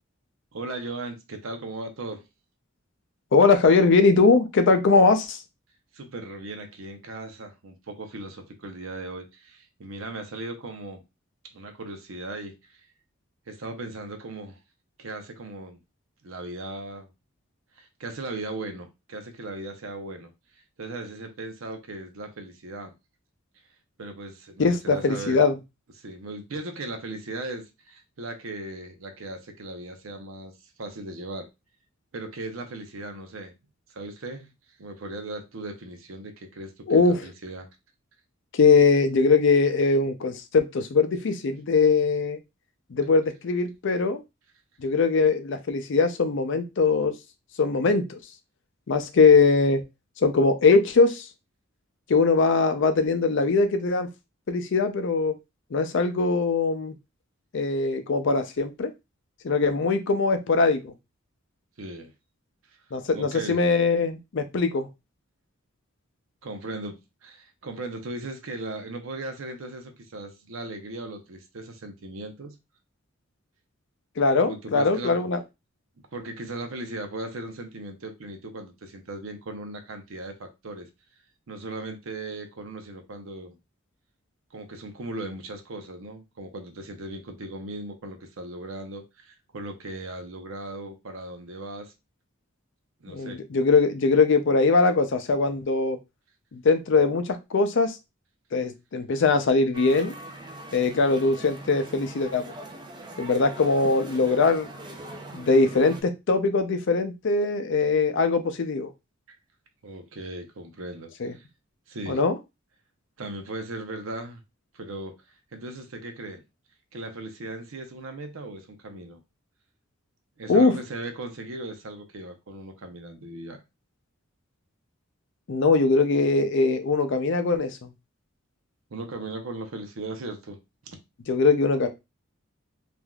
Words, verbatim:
Hola Joan, ¿qué tal? ¿Cómo va todo? Hola Javier, bien, ¿y tú? ¿Qué tal? ¿Cómo vas? Súper bien aquí en casa, un poco filosófico el día de hoy. Y mira, me ha salido como una curiosidad y he estado pensando como qué hace como la vida, qué hace la vida bueno, qué hace que la vida sea bueno. Entonces a veces he pensado que es la felicidad, pero pues me ¿Qué es la gustaría saber, felicidad? sí, me- pienso que la felicidad es la que, la que hace que la vida sea más fácil de llevar. Pero ¿qué es la felicidad? No sé. ¿Sabe usted? ¿Me podrías dar tu definición de qué crees tú que es la Uf, felicidad? que yo creo que es un concepto súper difícil de, de poder describir, pero yo creo que la felicidad son momentos, son momentos, más que son como hechos que uno va, va teniendo en la vida que te dan felicidad, pero no es algo eh, como para siempre, sino que es muy como esporádico. Sí. No sé, no Ok, sé si me, me explico. comprendo. Comprendo. Tú dices que la, no podría ser entonces eso quizás la alegría o la tristeza, sentimientos. Claro, Punto más claro, claro, claro. una, Porque quizás la felicidad puede ser un sentimiento de plenitud cuando te sientas bien con una cantidad de factores. No solamente con uno, sino cuando como que es un cúmulo de muchas cosas, ¿no? Como cuando te sientes bien contigo mismo, con lo que estás logrando, con lo que has logrado, para dónde vas, no Mm, Yo, sé. yo creo que, yo creo que por ahí va la cosa. O sea, cuando dentro de muchas cosas te, te empiezan a salir bien, eh, claro, tú sientes felicidad. En verdad es como lograr de diferentes tópicos diferentes eh, algo positivo. Ok, comprendo. Sí. ¿O Sí, no? también puede ser verdad, pero entonces ¿usted qué cree? ¿Que la felicidad en sí es una meta o es un camino? ¿Es algo que Uf, se debe conseguir o es algo que va con uno caminando y ya? no, yo creo que eh, uno camina con eso. Uno camina con la felicidad, ¿cierto? Yo creo que uno, ca-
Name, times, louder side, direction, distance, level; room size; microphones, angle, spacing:
voice 1, 0.5-2.2 5.9-11.0 11.5-12.8 13.5-14.6 15.0-15.8 16.2-17.1 17.8-20.3 20.8-22.9 24.0-25.4 26.0-30.5 30.8-31.5 32.1-33.5 33.9-34.5 34.8-37.7 61.8-62.1 63.1-63.7 66.4-72.6 74.5-75.2 76.1-80.9 81.5-83.6 84.5-91.9 93.0-93.4 109.3-109.4 109.8-111.5 111.9-112.2 113.2-114.4 114.7-115.1 115.5-116.4 116.9-119.2 120.4-123.6 128.9-130.6 130.8-131.0, right 2 dB, 75° right, 0.7 m, -37 dB
voice 2, 3.3-5.4 24.6-25.5 36.9-37.2 38.5-42.4 42.9-44.2 44.8-47.1 47.6-48.2 48.9-49.8 50.2-51.3 52.1-54.1 54.5-55.3 55.7-56.9 57.5-58.9 59.4-60.9 62.9-64.9 74.2-75.4 93.1-96.0 96.5-98.0 98.5-100.2 100.7-102.5 103.2-104.7 105.3-108.9 111.2-111.3 112.1-112.4 120.5-120.7 125.5-127.9 131.3-131.9, left 4 dB, 60° left, 0.5 m, -21 dB
Rome Ambulance, 99.7-106.0, right 1 dB, 20° right, 0.5 m, -41 dB
3.3 x 2.5 x 2.2 m
head